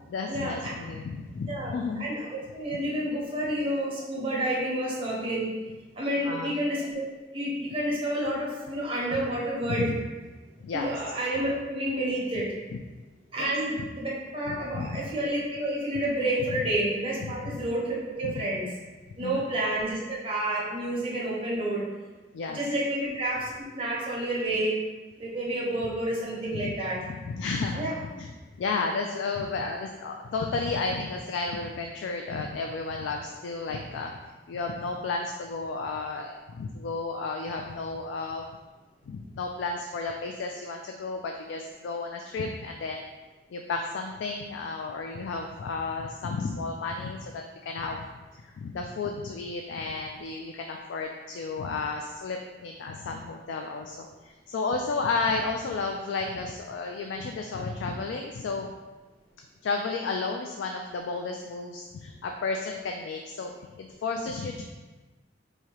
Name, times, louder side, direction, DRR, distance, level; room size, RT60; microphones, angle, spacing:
voice 1, 0.1-2.1 6.2-6.5 9.1-9.2 9.7-9.9 10.6-11.0 13.4-13.5 13.8-13.9 14.5-15.0 16.5-16.6 18.2-18.4 19.2-19.4 22.3-22.6 26.5-28.3 28.6-34.2 34.5-38.4 39.1-43.0 43.5-48.0 48.3-58.7 59.6-64.6, left 4 dB, 80° left, 2 dB, 0.3 m, -32 dB
voice 2, 1.5-5.5 5.9-9.9 10.7-12.5 13.3-18.7 19.2-21.8 22.5-24.8 25.2-27.0 27.7-27.9, right 1 dB, 30° right, -6 dB, 1.1 m, -29 dB
4.8 x 2.8 x 2.9 m, 1.2 s
head